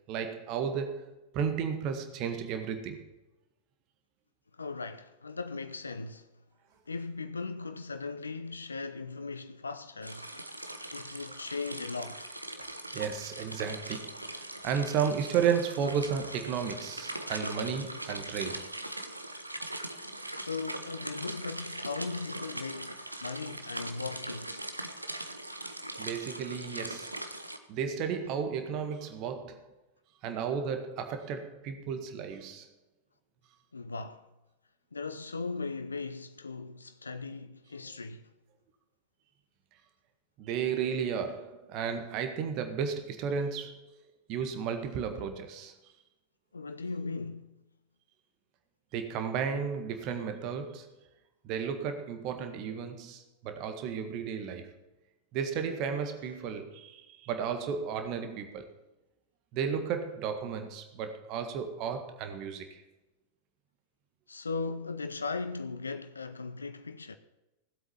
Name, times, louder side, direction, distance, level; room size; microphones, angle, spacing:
voice 1, 0.1-3.0 12.9-14.1 14.6-18.6 26.0-27.2 27.7-29.7 30.2-32.7 40.4-43.8 44.3-45.7 48.9-50.9 51.4-54.8 55.3-58.7 59.5-62.8, right 7 dB, 40° right, 1.7 m, -33 dB
voice 2, 4.5-6.3 6.9-10.4 10.9-12.3 20.3-24.7 33.7-34.2 34.9-38.3 46.5-47.5 64.3-67.2, left 4 dB, 75° left, 0.7 m, -38 dB
sound 1, 10.0-27.6, right 1 dB, 85° right, 1.0 m, -41 dB
17.0 x 8.1 x 5.7 m
figure-of-eight pair, 90°, 0 cm